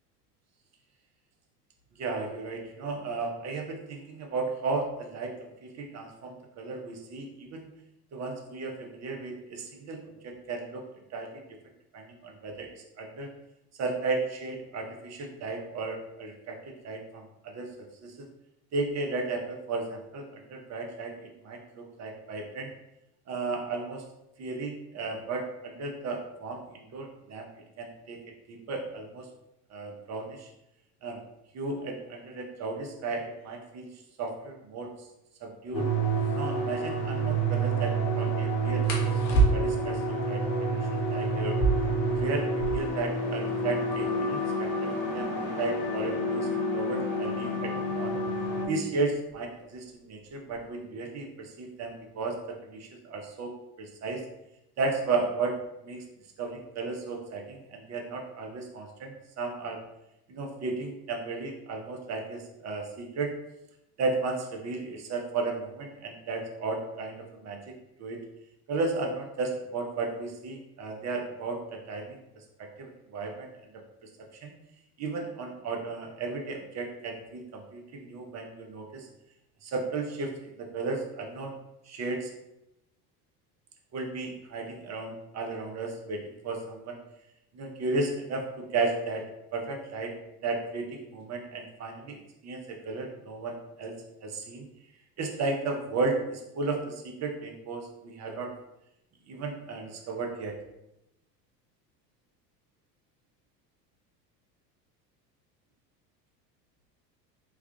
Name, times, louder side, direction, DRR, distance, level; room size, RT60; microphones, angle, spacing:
voice 1, 2.0-7.7 8.1-10.8 11.1-11.4 11.9-13.3 13.8-17.7 18.0-18.3 18.7-22.7 23.3-24.0 24.4-27.5 27.8-29.3 29.7-30.5 31.0-31.2 31.5-33.9 34.2-34.9 35.4-35.9 36.3-39.2 39.5-40.8 41.1-41.6 42.1-48.2 48.7-54.2 54.8-56.0 56.4-59.8 60.3-63.3 64.0-68.2 68.7-72.2 72.6-73.5 74.4-74.5 75.0-79.1 79.6-81.5 81.8-82.3 83.9-87.0 87.5-89.2 89.5-90.1 90.4-92.2 92.4-93.9 94.2-94.6 95.2-98.5 99.3-100.5, right 3 dB, 35° right, 2 dB, 0.8 m, -34 dB
sound 1, 35.7-48.7, right 2 dB, 90° left, 1.0 m, -29 dB
sound 2, 36.2-36.4 38.8-39.9 41.4-43.0 43.4-43.5 43.7-44.2 44.9-47.4 48.4-48.7 49.1-49.6 50.0-50.7, right 3 dB, 60° left, 1.1 m, -29 dB
3.5 x 2.3 x 3.4 m, 0.88 s
hypercardioid pair, 80°, 49 cm